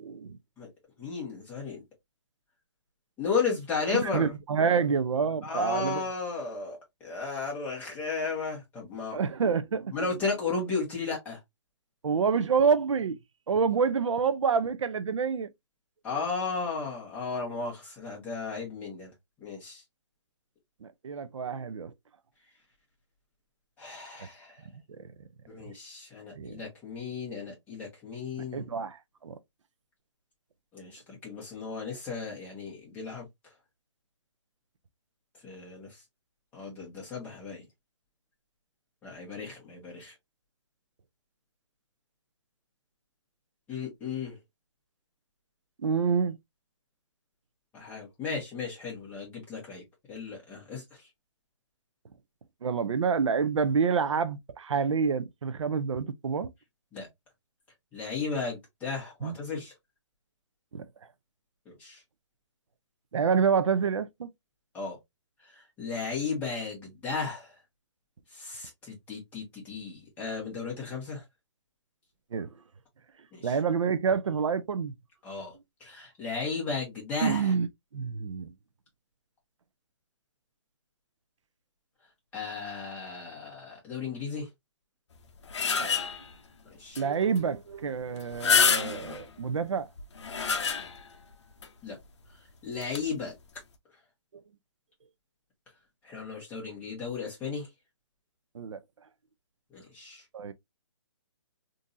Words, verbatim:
مين ثاني؟ نونس بتاع ليفر مهاجم اه اه يا الرخامه. طب ما ما انا قلت لك اوروبي قلت لي لا. هو مش اوروبي، هو جويد في اوروبا امريكا اللاتينيه. اه اه لا مؤاخذة، لا ده عيب مني انا. ماشي نقي لك واحد يا اسطى. ماشي انقي لك مين؟ انقي لك مين؟ نقيت واحد خلاص. يعني مش هتأكد بس ان هو لسه يعني بيلعب في نفس اه ده ده سبعة باين. لا هيبقى رخم هيبقى رخم. امم امم بحاول. ماشي ماشي حلو. لا جبت لك لعيب. يلا اسأل. يلا بينا. اللعيب ده بيلعب حاليا في الخمس دوريات الكبار؟ لا. لعيبك ده معتزل؟ لا. ماشي. لعيبك ده معتزل يا اسطى؟ اه. لعيبك ده تي تي تي تي تي آه من الدوريات الخمسة؟ يس. لعيبك ده كابتن في الايكون؟ اه. لعيبك ده آه دوري انجليزي؟ لعيبك آه مدافع؟ لا. لعيبك احنا قلنا مش دوري انجليزي. دوري اسباني؟ لا. ماشي. طيب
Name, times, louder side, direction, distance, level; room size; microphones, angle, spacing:
voice 1, 0.0-0.4 3.9-6.0 9.1-9.9 12.0-13.2 13.5-15.5 20.8-21.9 24.9-25.1 26.4-26.6 28.4-29.4 45.8-46.4 52.6-56.5 59.2-59.4 60.7-60.9 63.1-64.3 72.3-72.5 73.4-74.9 77.2-77.7 77.9-78.5 85.8-85.9 87.0-89.9 98.5-98.8 100.3-100.5, right 6 dB, 80° right, 0.5 m, -27 dB
voice 2, 1.0-1.8 3.2-4.3 5.4-6.8 7.0-9.2 9.9-11.4 16.0-19.1 19.4-19.8 23.8-24.7 25.5-28.7 30.7-33.3 35.4-36.0 36.5-37.6 39.0-40.1 43.7-44.4 47.7-49.8 50.1-50.8 56.9-57.1 57.9-59.7 61.6-62.0 64.7-65.0 65.8-67.5 68.3-71.2 73.3-73.5 75.2-75.5 75.8-77.5 82.3-84.5 86.7-87.0 91.8-92.0 92.6-93.3 96.0-97.7 99.7-100.2, left 4 dB, 10° left, 1.3 m, -34 dB
sound 1, 85.2-86.3 86.9-87.0 87.4-87.5 88.2-89.3 90.0-91.2 91.6-91.7 92.8-93.0, left 6 dB, 65° left, 0.7 m, -27 dB
3.7 x 2.7 x 2.6 m
hypercardioid pair, 165°, 16 cm